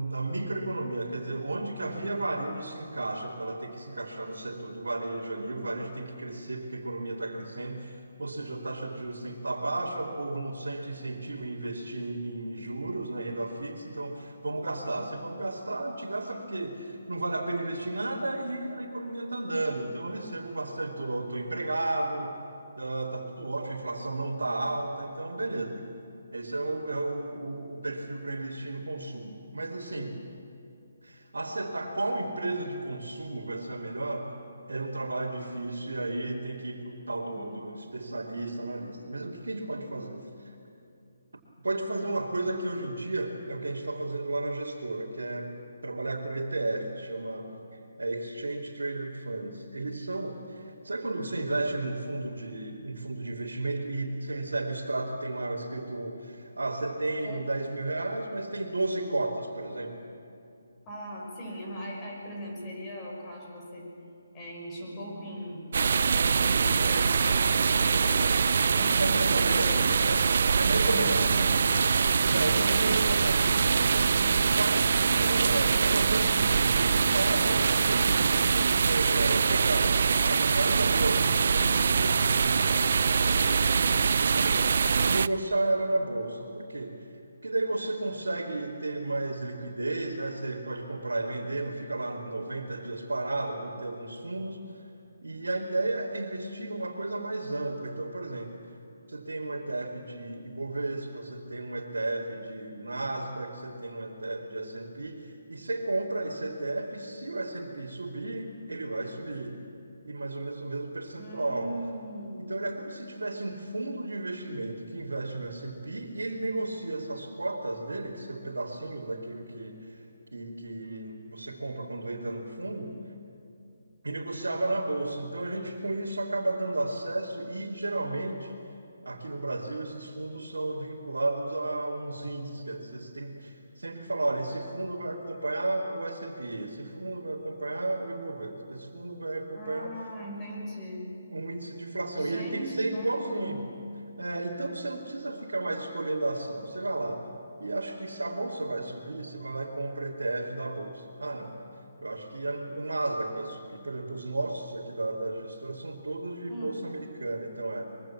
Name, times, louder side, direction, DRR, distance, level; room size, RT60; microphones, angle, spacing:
voice 1, 0.0-22.4 22.8-25.9 26.3-30.2 31.0-34.3 34.7-40.5 41.6-45.6 45.8-60.0 69.0-71.3 72.2-80.0 80.3-83.7 84.0-87.0 87.4-94.6 95.2-98.5 99.1-109.6 110.0-111.8 112.4-120.0 120.3-123.0 124.0-128.5 129.0-140.0 141.3-143.6 144.2-147.3 147.6-151.6 152.0-157.9, right 2 dB, 75° right, -5 dB, 2.7 m, -33 dB
voice 2, 37.3-37.6 57.2-57.5 60.9-63.9 64.3-65.6 66.1-69.9 70.8-72.0 111.2-112.4 139.5-141.0 142.1-143.7 156.5-156.8, equal, 20° left, -2 dB, 6.4 m, -39 dB
sound 1, 65.7-85.3, right 5 dB, 60° right, 0.5 m, -24 dB
24.5 x 22.5 x 7.3 m, 2.6 s
figure-of-eight pair, 145°, 0 cm